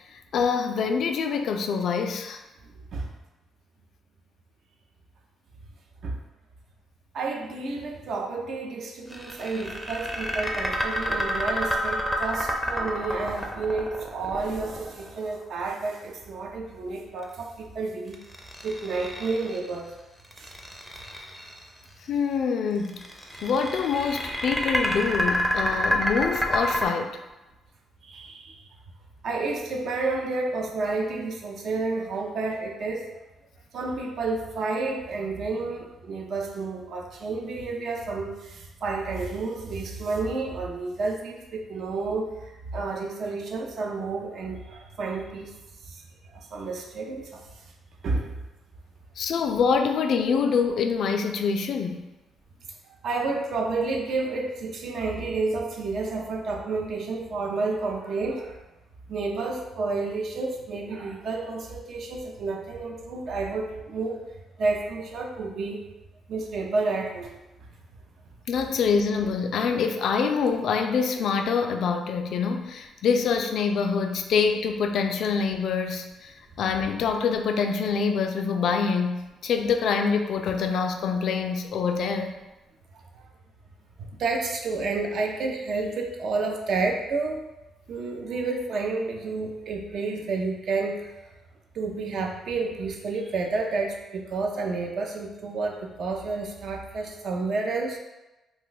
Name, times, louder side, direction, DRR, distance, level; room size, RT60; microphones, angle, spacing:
voice 1, 0.1-2.4 22.1-23.1 23.4-27.2 49.2-52.1 68.5-82.4, left 5 dB, 70° left, 5 dB, 0.3 m, -25 dB
voice 2, 2.6-3.1 6.0-6.2 7.1-18.2 18.6-19.9 20.4-20.5 28.0-28.6 29.2-33.1 33.7-45.5 45.9-46.0 46.3-47.5 48.0-48.4 53.0-58.6 59.1-64.2 64.6-65.9 66.3-67.4 84.0-87.4 87.9-91.1 91.7-98.0, right 3 dB, 65° right, 2 dB, 0.5 m, -30 dB
sound 1, 9.1-15.3 18.1-19.7 20.2-21.6 22.8-26.9, equal, ahead, 0.5 m, -28 dB
2.5 x 2.2 x 3.8 m, 1.0 s
cardioid pair, 90°, 0 cm